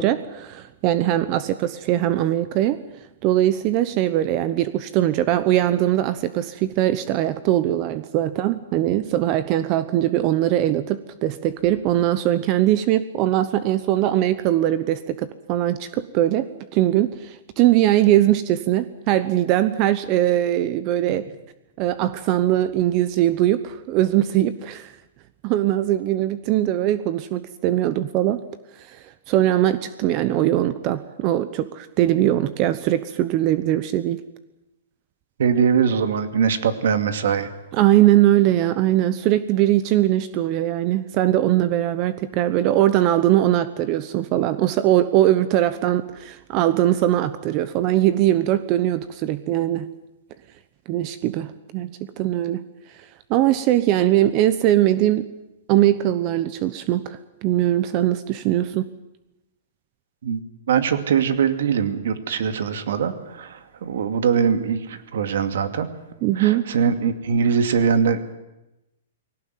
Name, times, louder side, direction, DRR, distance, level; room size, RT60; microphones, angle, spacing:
voice 1, 0.0-2.8 3.2-21.2 21.8-24.9 25.4-28.4 28.8-34.2 37.7-49.9 50.9-52.6 53.3-55.3 55.7-58.9 66.2-66.6, right 13 dB, 35° right, 14 dB, 1.0 m, -21 dB
voice 2, 35.4-37.5 60.2-60.4 60.7-65.9 66.4-68.3, right 7 dB, 70° right, 9 dB, 2.4 m, -22 dB
20.5 x 18.0 x 9.4 m, 0.94 s
hypercardioid pair, 150°, 0 cm